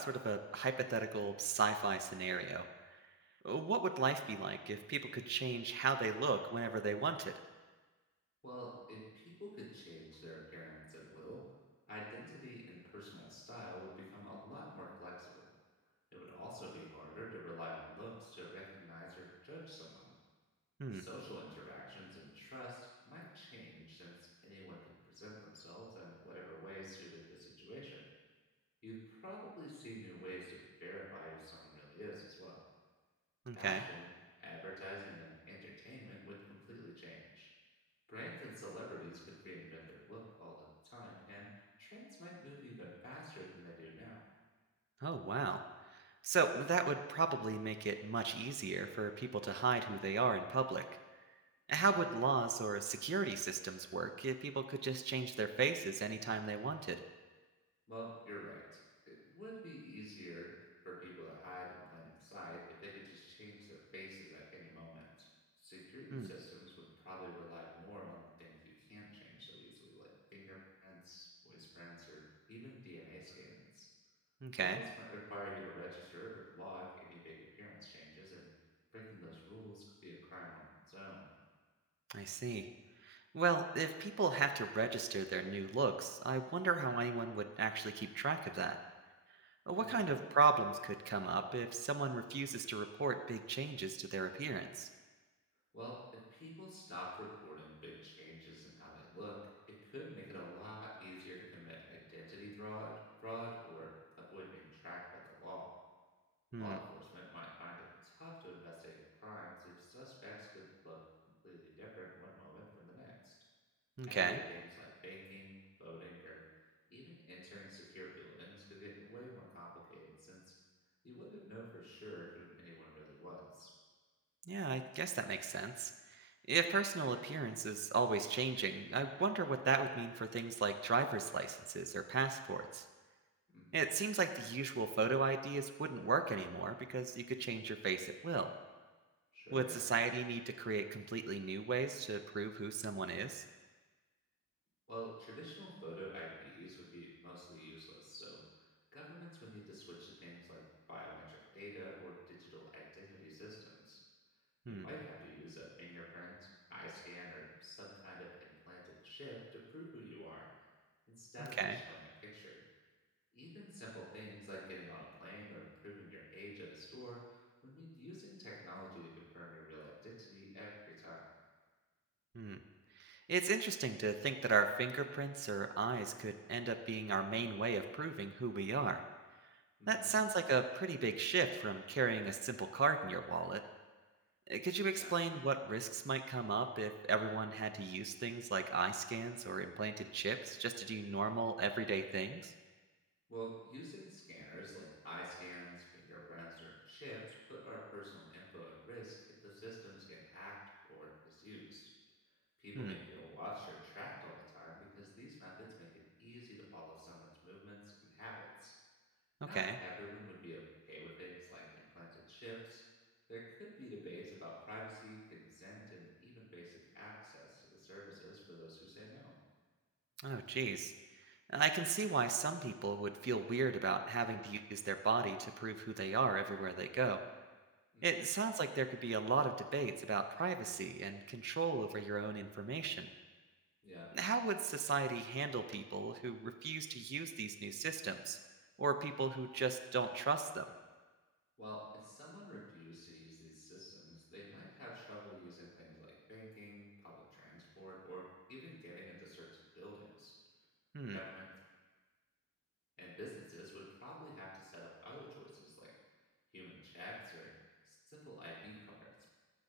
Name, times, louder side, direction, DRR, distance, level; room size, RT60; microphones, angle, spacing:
voice 1, 0.0-2.7 3.4-7.3 20.8-21.0 33.5-33.8 45.0-45.6 45.9-50.8 51.7-57.0 66.1-66.3 74.4-74.8 82.1-82.7 83.0-88.8 89.7-94.9 106.5-106.8 114.0-114.4 124.5-132.8 133.7-138.5 139.5-143.4 154.7-154.9 161.6-161.7 172.3-172.6 173.0-179.0 179.9-183.6 184.5-192.5 202.8-203.0 209.5-209.7 220.2-220.9 221.5-227.2 228.0-233.1 234.1-238.4 238.8-240.6 250.9-251.2, right 5 dB, 50° right, 8 dB, 0.5 m, -36 dB
voice 2, 8.4-11.4 11.9-15.5 16.1-20.1 20.9-28.0 28.8-32.6 33.5-34.1 34.4-37.5 38.1-44.2 51.7-52.0 57.9-60.5 60.8-65.3 65.5-73.9 74.6-78.5 78.9-81.3 89.8-90.1 95.7-99.4 99.7-105.7 106.5-111.0 111.4-113.3 114.1-116.4 116.9-120.5 121.0-123.7 133.5-133.8 139.3-139.8 144.9-150.6 150.9-154.0 154.7-160.5 161.1-162.6 163.3-171.3 179.8-180.1 184.9-185.1 193.3-199.2 199.4-200.6 200.9-201.9 202.6-208.7 209.4-212.8 213.3-219.3 227.9-228.2 233.8-234.1 241.6-250.3 251.1-251.5 253.0-255.9 256.5-257.5 257.8-259.3, equal, 45° left, -6 dB, 3.6 m, -51 dB
20.0 x 6.8 x 2.7 m, 1.3 s
head